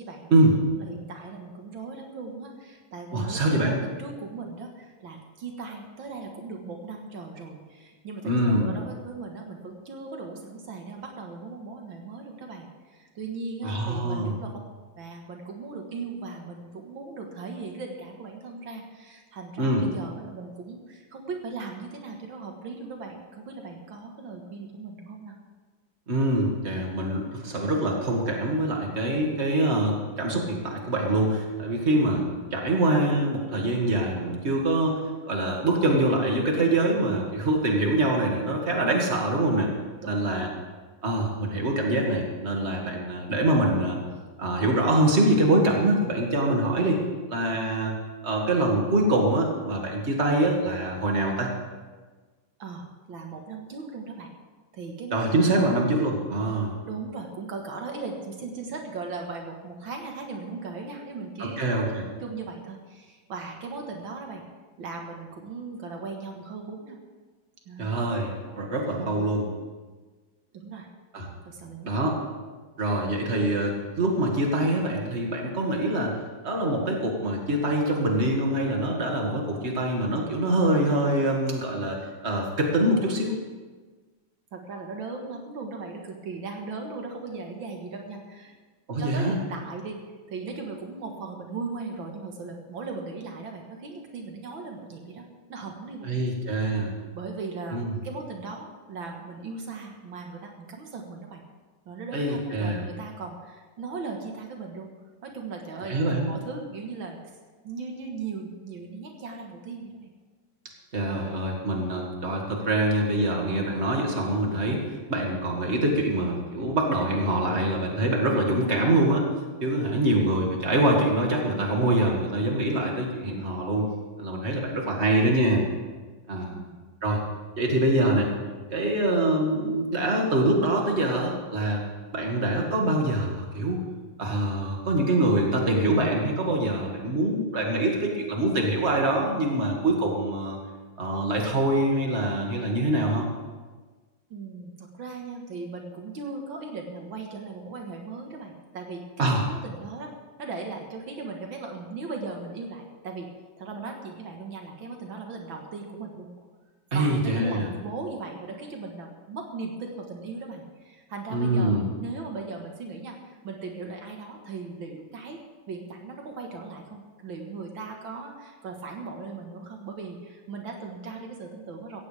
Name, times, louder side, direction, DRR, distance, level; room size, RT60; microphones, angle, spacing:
voice 1, 0.0-14.6 15.0-25.4 40.0-40.6 52.6-54.3 54.7-55.8 56.9-64.4 64.8-67.0 67.7-68.0 70.5-70.9 71.5-72.0 84.5-88.5 89.0-90.0 90.3-96.2 97.1-101.4 101.9-104.9 105.2-106.0 106.3-107.2 107.6-110.1 120.1-120.3 124.7-124.9 126.5-126.8 144.3-150.1 150.4-153.3 153.6-156.3 156.9-165.4 165.7-172.0, right 4 dB, 85° right, 2 dB, 2.3 m, -38 dB
voice 2, 3.1-3.7 8.2-8.7 13.6-14.3 19.6-19.9 26.1-35.0 35.2-39.7 40.1-40.5 41.0-44.0 44.4-47.0 47.3-47.9 48.2-51.5 55.1-56.7 61.4-62.0 67.8-69.5 71.1-71.3 71.8-72.2 72.8-76.1 76.4-83.4 88.9-89.4 96.0-96.9 97.7-97.9 102.1-102.8 105.9-106.3 110.9-114.8 115.1-119.3 119.6-123.9 124.2-125.6 126.3-126.6 127.0-127.2 127.6-128.3 128.7-131.8 132.1-133.8 134.2-140.6 141.0-143.3 149.2-149.5 156.9-157.7 161.3-161.8, right 1 dB, 35° right, 0 dB, 2.4 m, -24 dB
17.0 x 15.0 x 3.5 m, 1.4 s
omnidirectional pair, 2.1 m